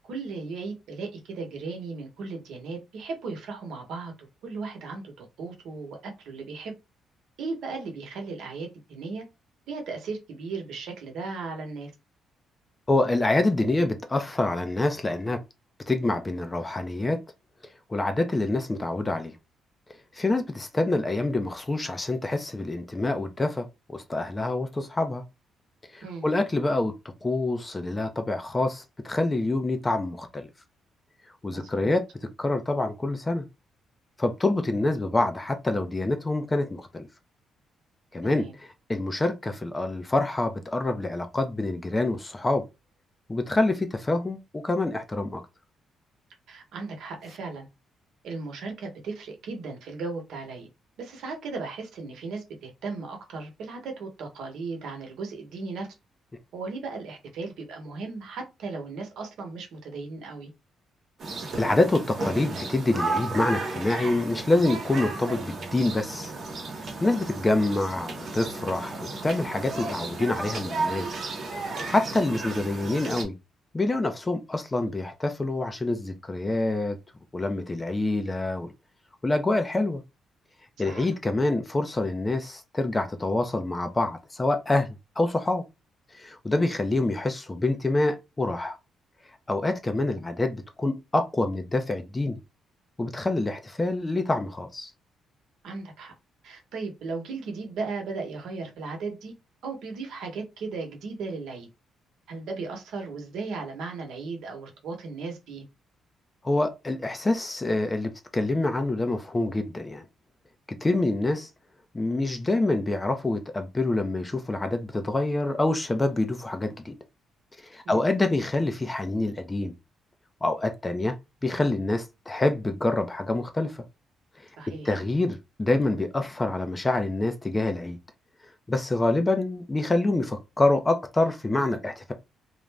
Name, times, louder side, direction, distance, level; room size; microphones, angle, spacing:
voice 1, 0.1-6.7 7.4-9.3 9.7-11.9 26.0-26.3 31.5-32.0 38.2-38.5 46.5-47.7 48.2-50.7 51.0-55.9 56.5-60.5 80.8-81.1 95.6-96.1 96.4-99.3 99.6-101.7 102.3-105.7 117.8-118.0 124.6-125.0, right 4 dB, 80° right, 0.9 m, -36 dB
voice 2, 12.9-15.4 15.9-17.2 17.9-19.4 20.1-25.2 25.9-26.9 27.2-30.5 31.4-32.0 32.4-33.4 34.2-37.1 38.1-42.6 43.3-45.4 61.6-66.3 66.8-71.1 71.6-73.4 73.7-77.0 77.3-78.7 79.2-80.0 80.8-85.6 86.1-88.8 89.5-92.4 93.0-94.9 106.4-110.0 110.7-111.5 111.9-117.0 117.6-119.7 120.4-121.2 121.4-123.8 124.8-128.0 128.7-132.1, left 2 dB, 20° left, 0.4 m, -26 dB
sound 1, 61.2-73.2, right 3 dB, 45° right, 1.0 m, -34 dB
2.4 x 2.1 x 3.3 m
cardioid pair, 110°, 0 cm